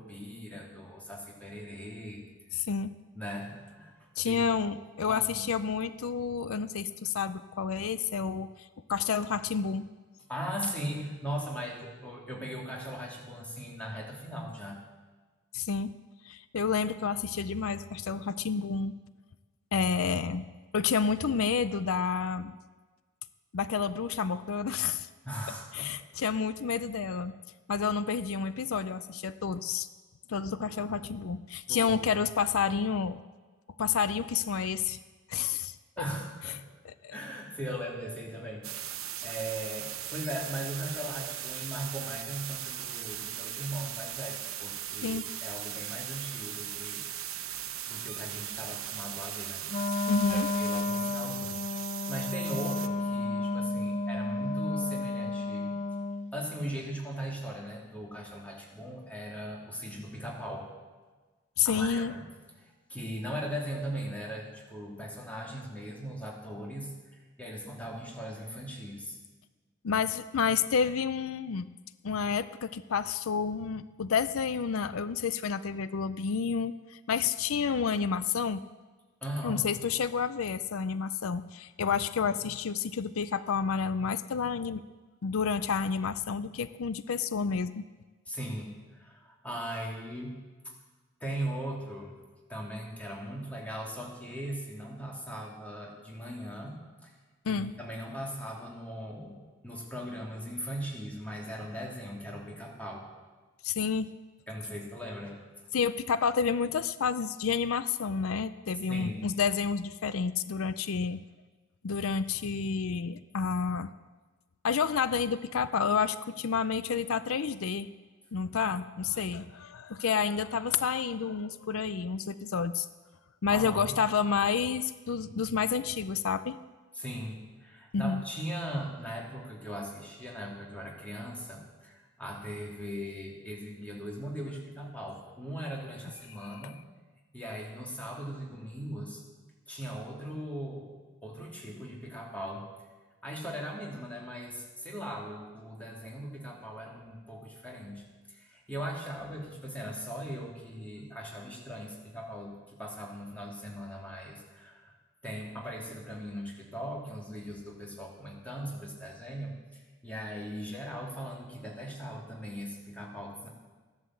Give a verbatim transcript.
Bira, do Saci Pererê, Sim. né? Tinha E um, eu assistia muito, eu não sei se tu sabe qual é esse, é o, o Castelo rá tim ah, sim, nossa, mas eu, eu peguei o Castelo rá assim na reta final já. Sim. Eu lembro que eu assistia demais o Castelo rá tim É, eu tinha muito medo da, daquela bruxa Morgana. Tinha muito medo dela. Mas eu não perdia um episódio, eu assistia todos. Todos do Castelo rá tim Tinha um que era os passarinhos. O passarinho, que som é esse? Sim, eu lembro desse aí também. É, pois é, mas o Castelo rá tim marcou mais a infância do- dos meus irmãos mais velhos, Sim. porque é algo bem mais antigo do que, do que o que a gente estava acostumado a ver, né? Aí eu fiquei logo no finalzinho. Mas tem outro que, tipo assim, era muito semelhante. Assim, o jeito de contar a história, né? Do Castelo rá tim era o sítio do Pica-Pau. Sim. Que não era desenho também, né? Era tipo personagens mesmo, os atores, e aí eles contavam histórias infantis. Mas, mas teve um, uma época que passou um- o desenho na. Eu não sei se foi na T V Globinho, mas tinha uma animação. Eu não sei se Aham. tu chegou a ver essa animação. Eu acho que eu assisti o Sítio do Pica-Pau Amarelo mais pela anim- durante a animação do que com de pessoa mesmo. Sim. Aí tem outro também que era muito legal, só que esse não passava de manhã e Hum, também não passava no, nos programas infantis, mas era um desenho que era o Pica-Pau. sim. Eu não sei se tu lembra. Sim, o Pica-Pau teve muitas fases de animação, né? Teve um- uns Sim. desenhos diferentes durante, durante a, a jornada aí do Pica-Pau. Eu acho que ultimamente ele tá três D, não tá? Não sei. Porque ainda tava saindo uns por aí, uns episódios. Mas eu Aham. gostava mais dos, dos mais antigos, sabe? Sim. Não, Uhum. tinha, na época que eu assistia, na época que eu era criança, a T V exibia dois modelos de pica-pau. Um era durante a semana, e aí nos sábados e domingos tinha outro, outro tipo de pica-pau. A história era a mesma, né? Mas, sei lá, o, o desenho do pica-pau era um pouco diferente. E eu achava que, tipo assim, era só eu que achava estranho esse pica-pau que passava no final de semana, mas tem aparecido pra mim no TikTok uns vídeos do pessoal comentando sobre esse desenho, e aí geral falando que detestava também esse pica-pau.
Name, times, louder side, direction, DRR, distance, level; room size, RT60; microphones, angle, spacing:
voice 1, 0.0-2.2 3.1-4.4 5.1-5.5 10.3-14.8 25.2-25.9 27.1-27.2 31.7-31.9 36.0-36.6 37.1-49.7 49.9-50.0 50.3-51.6 52.1-55.7 56.3-60.7 61.6-62.2 62.5-69.2 79.2-79.6 88.3-90.4 90.6-90.7 91.2-92.1 92.5-96.7 97.0-97.1 97.5-99.4 99.6-103.1 104.5-105.4 108.9-109.3 123.5-124.0 126.9-136.8 137.3-139.2 139.7-142.7 143.2-154.9 155.2-163.5, equal, 5° left, -2 dB, 3.1 m, -39 dB
voice 2, 2.5-2.9 4.2-9.9 15.5-15.9 16.2-18.9 19.7-20.4 20.7-22.5 23.5-25.1 25.7-27.3 27.7-29.9 30.3-33.2 33.8-35.0 35.3-35.8 36.8-37.1 45.0-45.2 50.1-50.5 61.6-62.1 69.8-71.7 72.0-78.6 79.4-84.8 85.2-87.9 97.5-97.7 103.6-104.1 105.7-111.2 111.8-113.9 114.6-117.9 118.3-122.9 123.4-126.6 127.9-128.2 136.3-136.7, left 6 dB, 80° left, 14 dB, 0.5 m, -30 dB
sound 1, 38.6-52.9, right 11 dB, 80° right, 0.9 m, -38 dB
Wind instrument woodwind instrument, 49.7-56.3, left 3 dB, 35° left, 0.5 m, -32 dB
15.0 x 11.0 x 7.7 m, 1.3 s
head